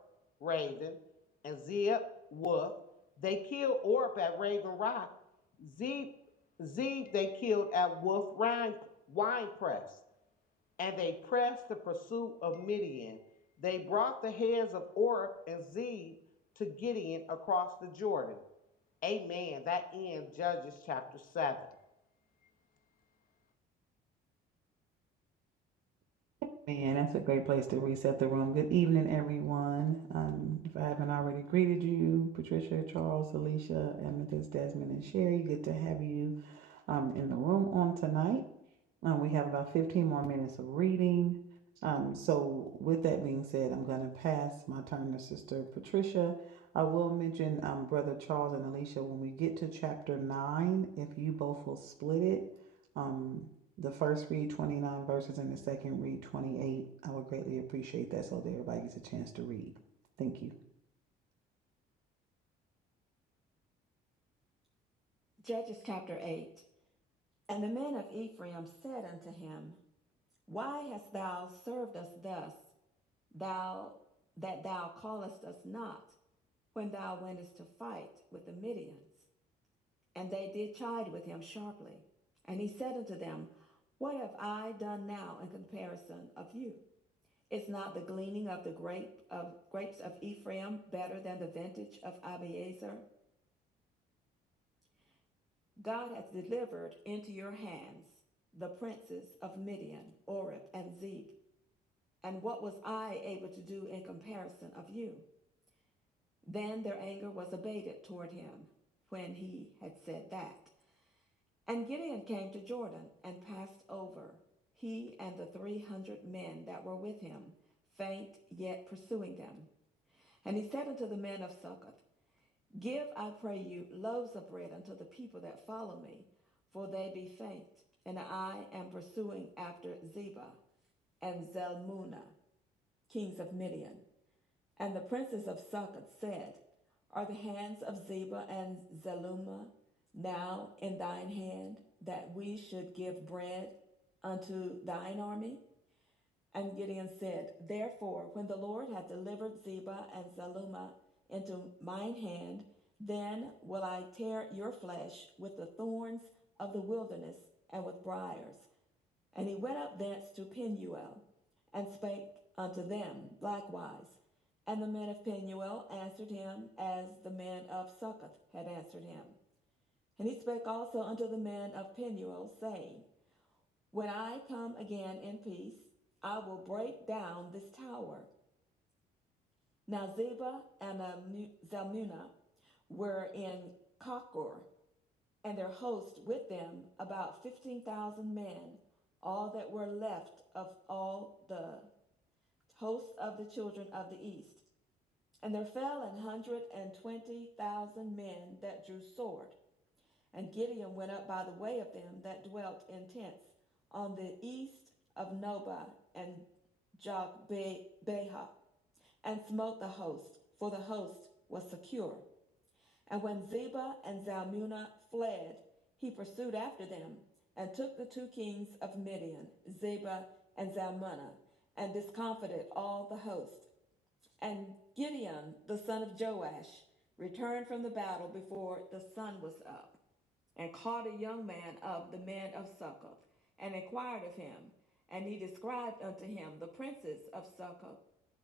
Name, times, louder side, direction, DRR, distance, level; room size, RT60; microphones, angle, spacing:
voice 1, 0.4-1.0 1.4-2.0 2.3-2.7 3.2-5.1 5.6-6.1 6.6-8.8 9.1-9.9 10.8-13.2 13.6-16.1 16.6-18.4 19.0-21.6, left 5 dB, 55° left, 9 dB, 0.9 m, -34 dB
voice 2, 26.7-38.5 39.0-41.4 41.8-52.4 53.0-53.5 53.8-59.7 60.2-60.5, right 8 dB, 70° right, 4 dB, 0.7 m, -33 dB
voice 3, 65.4-66.5 67.5-69.8 70.5-72.5 73.3-73.9 74.4-76.0 76.8-79.0 80.1-82.0 82.5-86.8 87.5-93.0 95.8-98.0 98.5-101.2 102.2-105.2 106.5-108.7 109.1-110.5 111.7-114.4 114.8-117.5 117.9-119.7 120.1-121.9 122.7-126.2 126.7-127.6 128.1-130.5 131.2-132.3 133.1-134.0 134.8-136.5 137.1-139.7 140.1-143.7 144.2-145.6 146.5-150.9 151.3-152.6 153.0-156.3 156.6-157.4 157.7-158.6 159.3-161.1 161.7-162.3 162.6-164.1 164.7-169.3 170.2-173.0 173.9-175.8 176.2-178.2 179.9-182.3 182.6-183.7 184.0-184.6 185.4-188.8 189.2-190.2 190.5-191.8 192.7-194.5 195.4-199.5 200.3-203.3 203.9-204.8 205.2-206.4 207.0-207.8 208.1-208.5 209.0-210.3 210.6-211.2 211.5-212.2 212.8-215.6 216.0-217.2 217.6-220.2 220.6-221.4 221.8-223.6 224.4-226.8 227.2-229.8 230.6-233.1 233.6-234.7 235.1-238.0, equal, ahead, 0 dB, 0.8 m, -42 dB
8.9 x 3.8 x 6.7 m, 0.85 s
cardioid pair, 110°, 17 cm